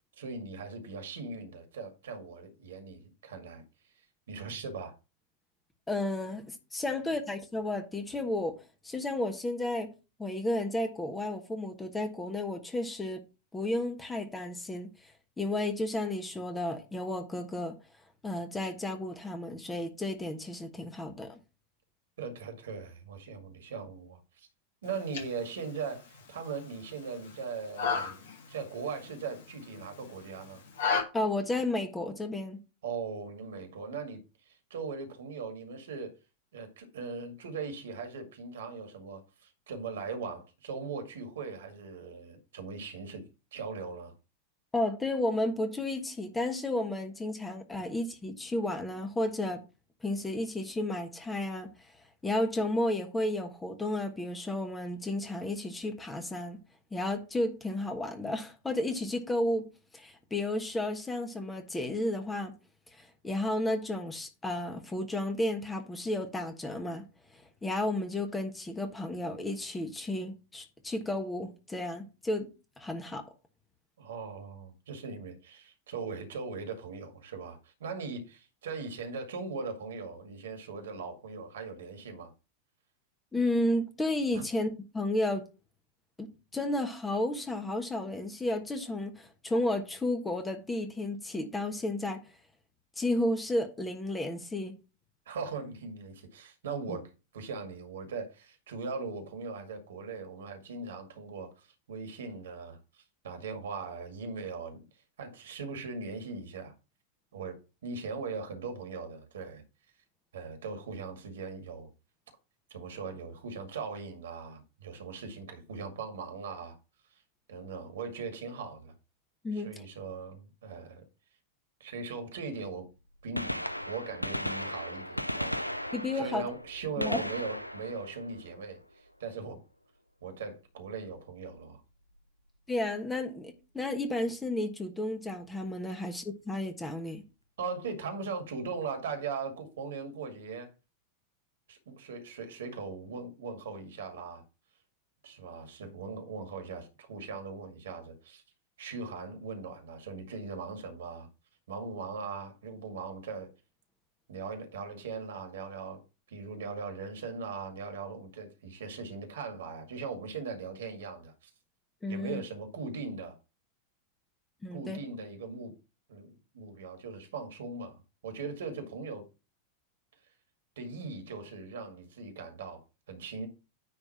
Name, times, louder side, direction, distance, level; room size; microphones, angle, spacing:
voice 1, 0.2-3.6 4.3-4.9 22.2-24.5 24.8-30.6 32.8-36.1 36.5-43.2 43.5-44.1 74.0-82.3 84.3-84.4 95.3-102.8 103.2-104.8 105.2-106.7 107.3-107.5 107.8-109.6 110.3-111.9 112.7-116.8 117.5-118.9 119.5-121.0 121.8-122.9 123.2-125.6 126.1-129.6 130.2-131.8 135.9-136.0 137.6-140.7 141.7-144.4 145.2-148.4 148.8-151.3 151.7-153.5 154.3-156.0 156.3-161.5 162.1-163.4 164.7-165.7 166.1-169.2 170.8-172.8 173.1-173.5, right 4 dB, 60° right, 2.1 m, -39 dB
voice 2, 5.9-8.6 8.8-9.9 10.2-13.2 13.5-14.9 15.4-17.7 18.2-21.4 31.1-32.6 44.7-49.6 50.0-51.7 52.2-56.6 56.9-59.7 59.9-62.5 62.9-67.0 67.3-72.5 72.8-73.2 83.3-85.4 86.2-92.2 93.0-94.7 96.9-97.0 119.4-119.7 125.9-126.4 127.0-127.2 132.7-137.2 162.0-162.4 164.6-165.0, left 1 dB, 10° left, 1.2 m, -32 dB
sound 1, 24.8-31.0, left 5 dB, 60° left, 1.6 m, -36 dB
Gunshot gunfire, 123.2-129.1 131.0-131.2 132.2-132.3 133.9-134.0 135.3-135.4 135.6-135.7, equal, 90° left, 0.4 m, -36 dB
9.7 x 3.5 x 5.8 m
figure-of-eight pair, 90°, 0 cm